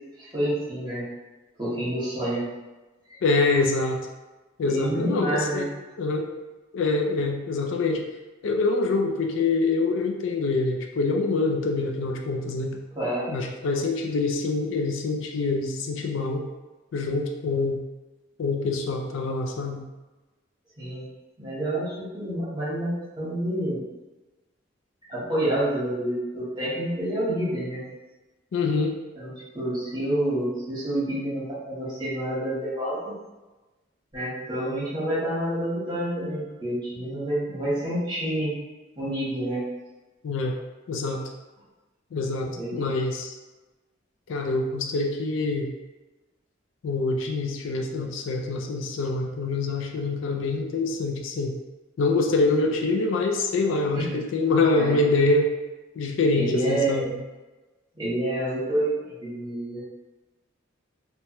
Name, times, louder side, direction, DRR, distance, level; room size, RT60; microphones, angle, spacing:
voice 1, 0.2-1.1 1.6-2.5 4.6-5.7 12.9-13.3 20.8-21.0 21.4-23.8 25.1-27.8 29.2-33.1 34.1-38.5 39.0-39.6 42.4-43.0 52.7-52.8 53.9-54.2 54.7-55.0 56.3-57.1 57.9-59.8, right 1 dB, 20° right, -9 dB, 1.1 m, -28 dB
voice 2, 3.2-4.0 4.6-5.7 6.0-6.3 6.7-8.1 8.4-12.8 13.3-16.4 16.9-17.8 18.4-19.8 28.5-29.0 40.2-40.6 40.9-41.2 42.1-43.4 44.3-45.7 46.8-51.5 52.0-55.5 56.0-57.1, left 3 dB, 70° left, 2 dB, 0.3 m, -25 dB
3.0 x 2.2 x 2.9 m, 1.1 s
head